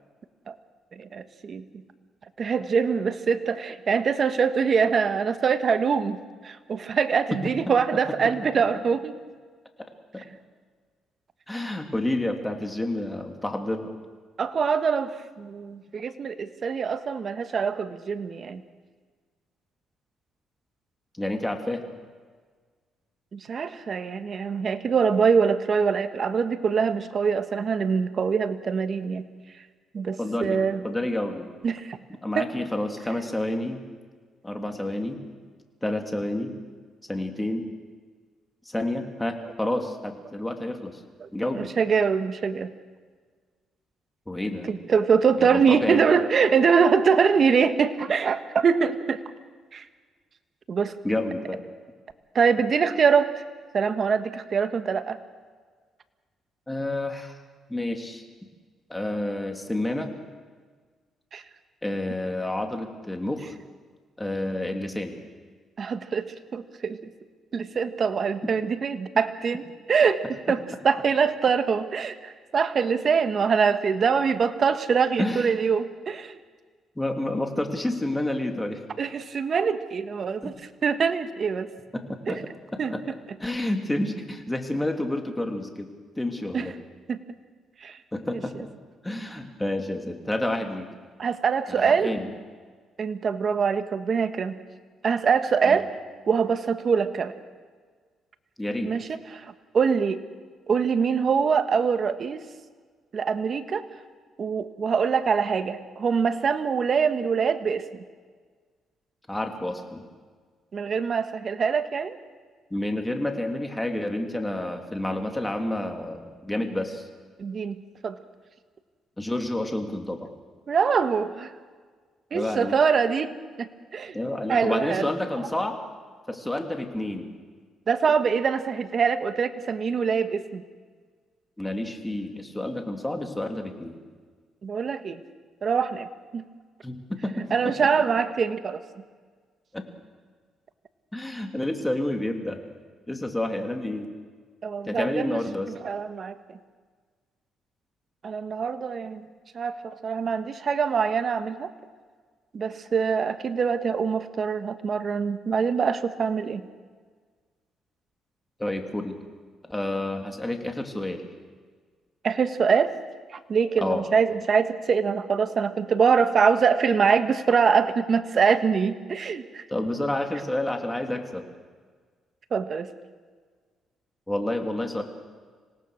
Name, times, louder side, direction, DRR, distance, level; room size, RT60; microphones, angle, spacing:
voice 1, 0.9-1.8 2.4-6.2 6.4-9.1 14.4-15.1 15.4-18.6 23.3-29.2 29.9-30.8 31.6-32.0 32.3-32.5 41.2-41.3 41.5-42.7 44.6-49.2 49.7-49.8 50.7-50.9 52.3-53.4 53.7-55.2 61.3-61.4 65.8-67.1 67.5-69.6 69.9-76.4 79.0-80.5 80.8-81.7 82.3-82.4 82.8-82.9 86.5-86.7 87.1-87.2 87.8-88.0 88.3-88.4 91.2-92.1 93.0-94.6 95.0-95.9 96.3-97.3 98.8-99.0 99.3-100.2 100.7-102.4 103.1-103.9 104.4-108.0 110.7-112.2 117.4-118.2 120.7-121.5 122.3-123.3 123.6-124.2 124.5-125.1 127.9-130.6 134.6-135.2 135.6-136.1 136.3-136.4 137.5-138.8 144.6-145.4 145.8-146.4 148.2-149.3 149.5-151.7 152.5-156.6 162.2-162.9 163.3-169.6 172.5-172.9, right 6 dB, 50° right, 10 dB, 1.4 m, -24 dB
voice 2, 7.3-8.3 10.1-10.2 11.5-13.9 21.1-21.8 30.2-31.5 32.2-33.8 34.4-35.2 35.8-36.6 37.1-37.7 38.6-41.0 41.3-41.7 44.3-44.9 45.4-46.1 51.0-51.6 56.7-57.4 57.7-58.2 58.9-60.1 61.8-63.6 64.2-65.2 68.4-68.6 70.5-70.6 74.1-74.2 75.2-75.6 77.0-78.8 80.4-80.5 81.9-83.0 83.4-85.9 86.2-86.7 88.1-88.7 89.0-90.9 91.8-92.3 95.7-95.9 98.6-98.9 109.3-110.0 112.7-117.1 119.2-120.3 122.3-122.8 124.1-125.8 126.3-127.3 131.6-134.0 136.8-137.8 139.7-139.8 141.1-142.6 143.1-144.1 144.8-145.7 158.6-159.2 159.7-161.3 163.8-164.1 169.7-171.5 174.3-175.0, left 1 dB, 10° left, 4 dB, 2.8 m, -29 dB
26.0 x 18.0 x 6.5 m, 1.5 s
cardioid pair, 90°, 0 cm